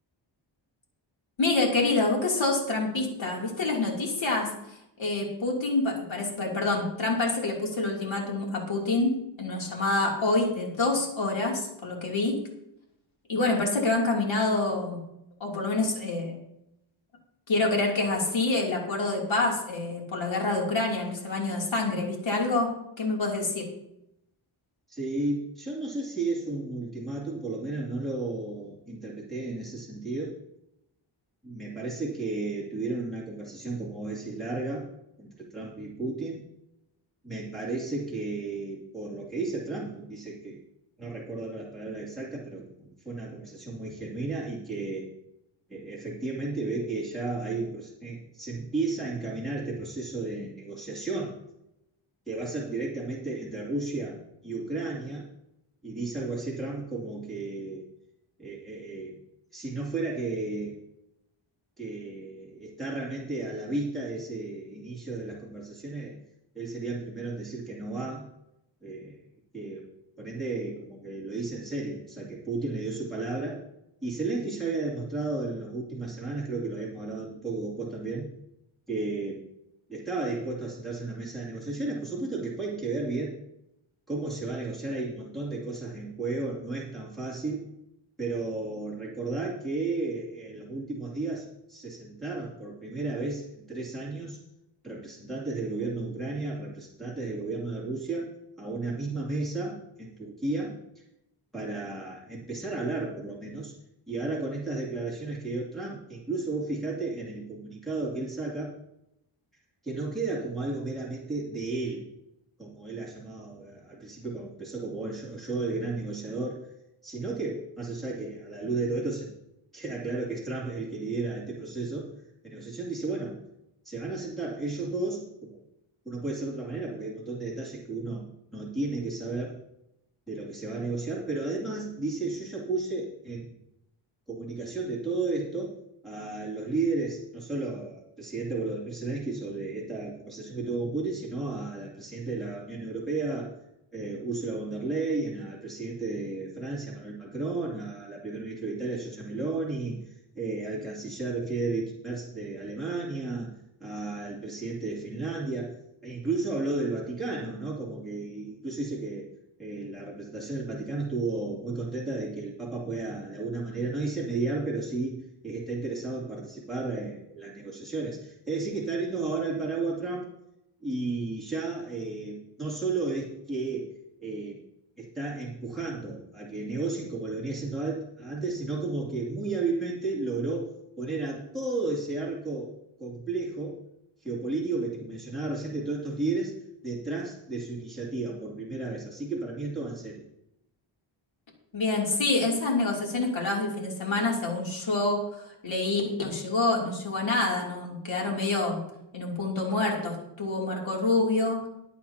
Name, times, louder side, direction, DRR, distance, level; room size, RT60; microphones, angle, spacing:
voice 1, 1.4-12.4 13.3-15.0 15.4-16.4 17.5-22.7 23.0-23.7 191.7-198.8 199.1-201.6, left 2 dB, 70° left, -2 dB, 3.2 m, -27 dB
voice 2, 24.9-30.4 31.4-34.9 35.2-36.4 37.2-40.6 41.0-45.1 45.7-51.4 52.3-55.3 55.8-57.8 58.4-59.2 59.5-60.8 61.8-66.2 66.5-68.3 68.8-69.2 69.5-69.8 70.2-73.6 74.0-78.3 78.9-79.5 79.9-83.4 84.1-87.7 88.2-94.4 94.8-101.0 101.5-103.7 104.1-108.7 109.8-112.1 112.6-116.7 117.0-119.3 119.7-122.1 122.4-123.4 123.8-125.6 126.0-128.3 128.5-129.6 130.3-133.5 134.3-135.8 136.0-143.5 143.9-153.5 153.8-155.8 156.0-159.3 159.6-165.2 165.4-170.3 170.8-173.9 174.2-174.6 175.0-183.8 184.2-186.6 186.8-190.3, right 3 dB, ahead, -7 dB, 2.7 m, -33 dB
21.5 x 8.5 x 2.9 m, 0.82 s
wide cardioid pair, 145°, 48 cm